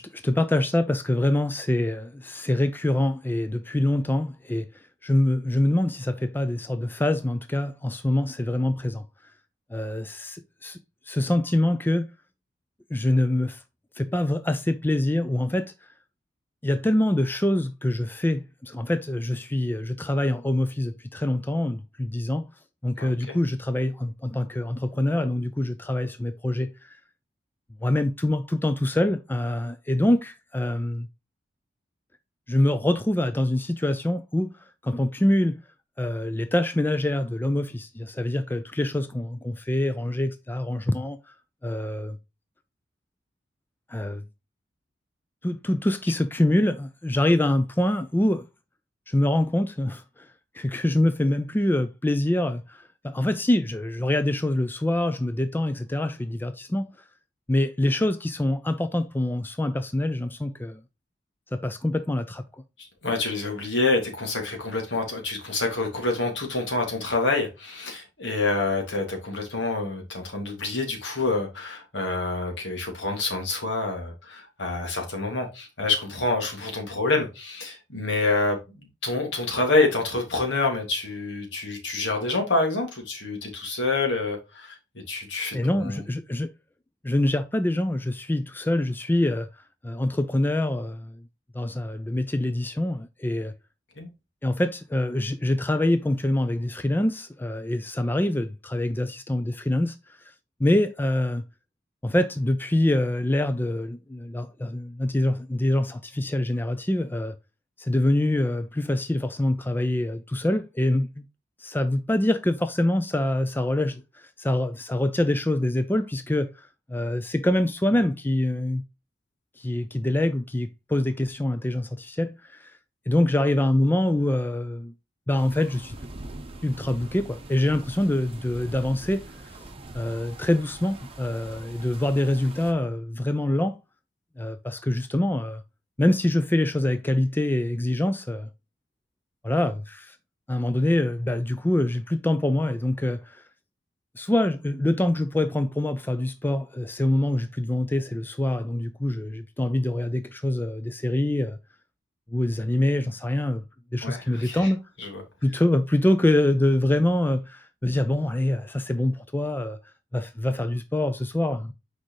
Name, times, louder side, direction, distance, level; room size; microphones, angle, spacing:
voice 1, 0.0-4.7 5.0-9.0 9.7-10.8 11.1-12.1 12.9-13.6 14.0-15.7 16.6-22.5 22.8-27.0 27.8-31.1 32.5-34.5 34.8-35.6 36.0-41.3 41.6-42.2 43.9-44.2 45.4-48.5 49.1-50.0 50.5-56.9 57.5-60.8 61.5-62.6 85.5-86.5 87.0-89.5 89.8-91.2 91.5-93.5 94.4-100.2 100.6-101.4 102.0-107.3 107.8-111.2 111.6-118.8 119.6-122.7 123.1-124.9 125.3-126.0 126.6-129.3 129.6-133.8 134.4-135.6 136.0-138.5 139.4-140.2 140.5-143.4 144.2-151.6 152.3-153.6 153.9-154.8 155.4-159.8 160.1-161.7, left 1 dB, 10° left, 0.4 m, -25 dB
voice 2, 23.0-23.4 62.8-84.8 85.1-86.0 94.0-94.1 154.0-154.7 155.0-155.2, left 3 dB, 75° left, 2.4 m, -27 dB
sound 1, 125.4-132.7, right 2 dB, 30° right, 0.9 m, -43 dB
6.4 x 4.9 x 3.1 m
head